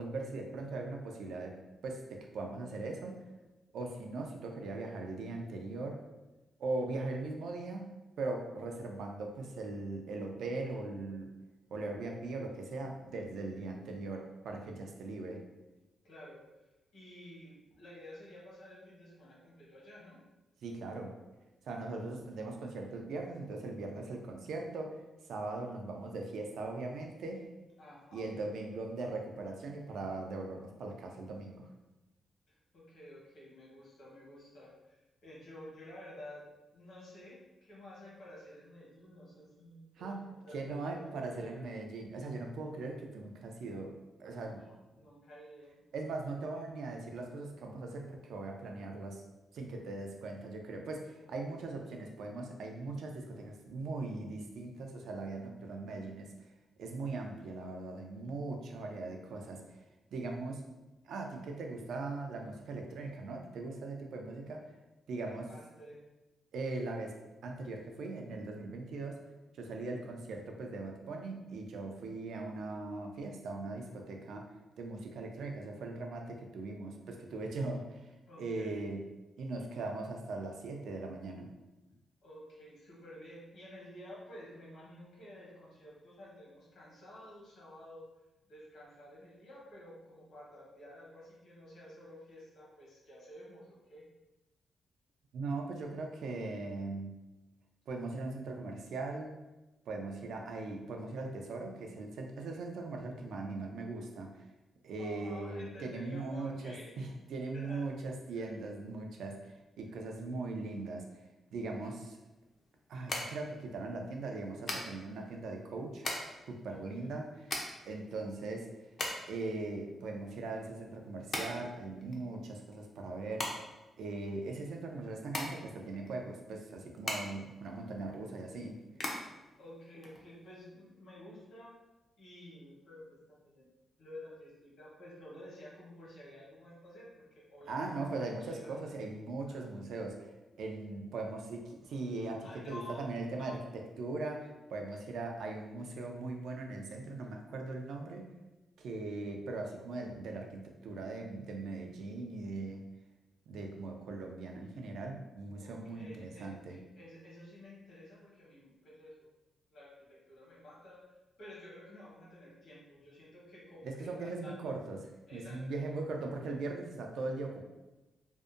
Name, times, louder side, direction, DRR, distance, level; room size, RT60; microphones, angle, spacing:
voice 1, 0.0-3.2 3.7-6.0 6.6-11.3 11.7-15.4 20.6-21.1 21.6-25.0 25.3-27.4 28.1-31.7 40.0-44.6 45.9-49.2 49.5-56.3 56.8-59.6 60.1-60.6 61.0-64.6 65.1-65.4 66.5-67.1 67.4-69.2 69.6-74.4 74.8-78.1 78.4-79.0 79.4-81.5 95.3-97.2 97.9-99.3 99.9-104.4 104.8-111.1 111.5-112.2 112.9-116.1 116.5-117.5 117.8-118.7 119.3-123.4 124.0-128.8 137.7-140.2 140.6-148.3 148.8-152.9 153.5-156.8 163.8-165.0 165.3-167.7, right 3 dB, 75° right, 2 dB, 0.3 m, -40 dB
voice 2, 16.0-20.2 27.8-28.4 32.5-41.1 41.5-41.6 44.3-45.8 65.2-66.0 78.2-78.8 82.2-88.0 88.4-94.0 105.0-107.1 107.5-107.8 108.3-108.5 116.7-117.1 129.6-131.7 132.2-133.7 134.0-137.9 138.2-138.9 139.5-139.6 142.4-143.6 155.6-159.3 159.7-164.7 165.3-166.0, left 1 dB, 70° left, -6 dB, 1.0 m, -52 dB
sound 1, 111.8-130.7, left 2 dB, 35° left, 0.4 m, -43 dB
2.6 x 2.1 x 2.4 m, 1.0 s
wide cardioid pair, 160°, 0 cm